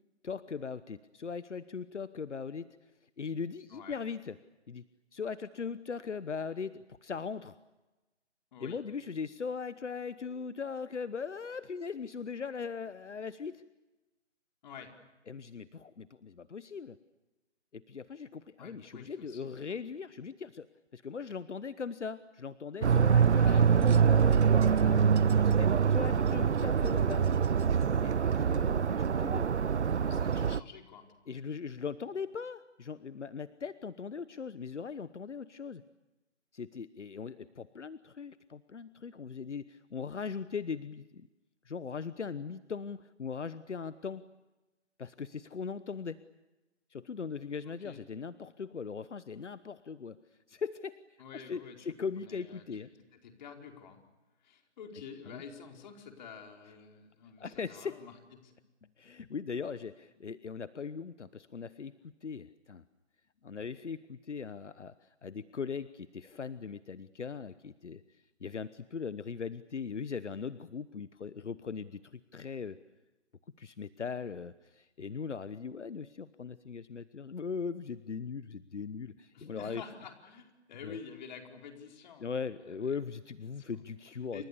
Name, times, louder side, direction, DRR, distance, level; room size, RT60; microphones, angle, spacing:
voice 1, 0.2-2.6 3.2-4.4 4.7-4.8 5.1-7.5 8.6-13.6 15.3-17.0 17.7-20.7 20.9-27.3 28.0-29.5 31.3-35.8 36.5-41.3 41.6-44.2 45.0-46.2 46.9-50.2 50.5-51.0 51.3-52.9 55.3-55.4 57.4-58.0 59.0-61.9 62.2-62.8 63.4-72.8 73.6-79.8 80.8-81.0 82.2-84.4, left 5 dB, 75° left, 15 dB, 1.1 m, -39 dB
voice 2, 3.7-4.0 8.5-8.8 14.6-14.9 18.6-19.8 23.3-23.7 29.9-31.1 47.8-48.0 51.2-51.9 52.2-52.6 53.1-54.0 54.4-58.1 58.4-58.5 79.3-82.3 82.6-83.0 83.4-83.9 84.3-84.4, left 6 dB, 40° left, 4 dB, 4.8 m, -49 dB
sound 1, 22.8-30.6, right 7 dB, 70° right, 0.9 m, -25 dB
29.5 x 27.0 x 7.0 m, 1.1 s
figure-of-eight pair, 145°, 36 cm